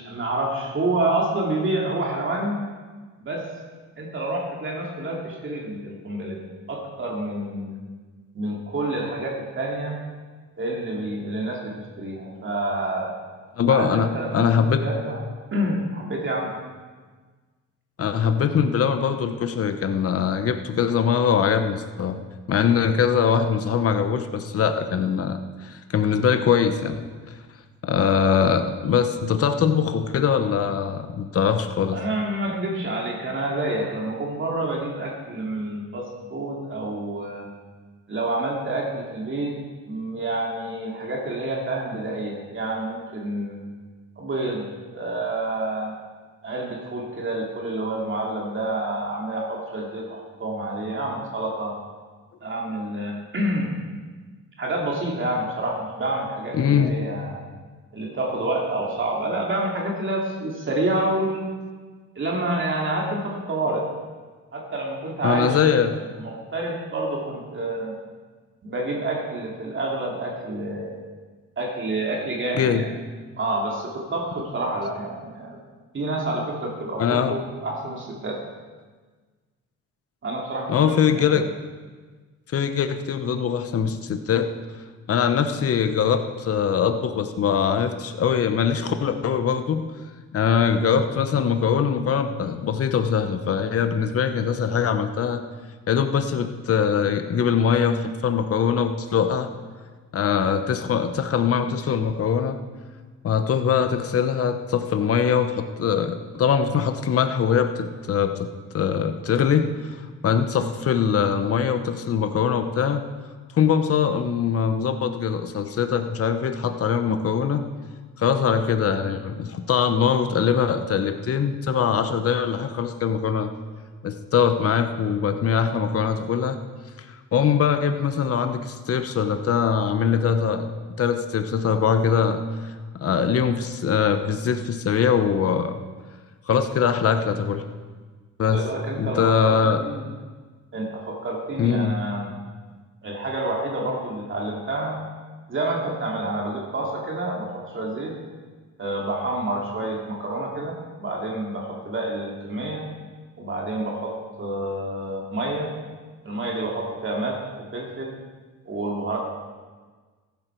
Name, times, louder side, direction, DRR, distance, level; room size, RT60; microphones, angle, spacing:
voice 1, 0.0-2.6 3.2-3.5 4.0-7.8 8.3-10.0 10.6-13.2 13.7-15.2 15.5-16.6 31.9-37.4 38.1-39.6 39.9-43.6 44.2-44.7 44.9-46.0 46.4-51.7 52.4-53.7 54.6-57.4 57.9-61.5 62.1-63.9 64.5-68.0 68.6-71.0 71.6-72.9 73.4-75.6 75.9-78.4 80.2-81.4 138.5-140.1 140.7-142.3 143.0-145.0 145.5-148.1 148.8-152.8 153.4-155.7 156.2-158.2 158.6-159.2, right 1 dB, 40° right, -1 dB, 2.6 m, -28 dB
voice 2, 13.6-14.8 18.0-22.2 22.5-27.4 27.8-32.0 56.5-56.9 65.2-66.0 72.5-72.9 77.0-77.4 80.7-81.5 82.5-84.5 85.1-89.8 90.3-95.4 95.9-99.5 100.1-102.6 103.2-110.0 110.2-113.0 113.5-117.6 118.2-123.5 124.0-126.6 127.0-130.7 131.0-132.7 133.0-135.8 136.5-137.6 138.4-138.6 139.0-139.8 141.6-142.0, left 7 dB, 50° left, 8 dB, 1.0 m, -22 dB
15.0 x 11.5 x 4.6 m, 1.4 s
cardioid pair, 90°, 30 cm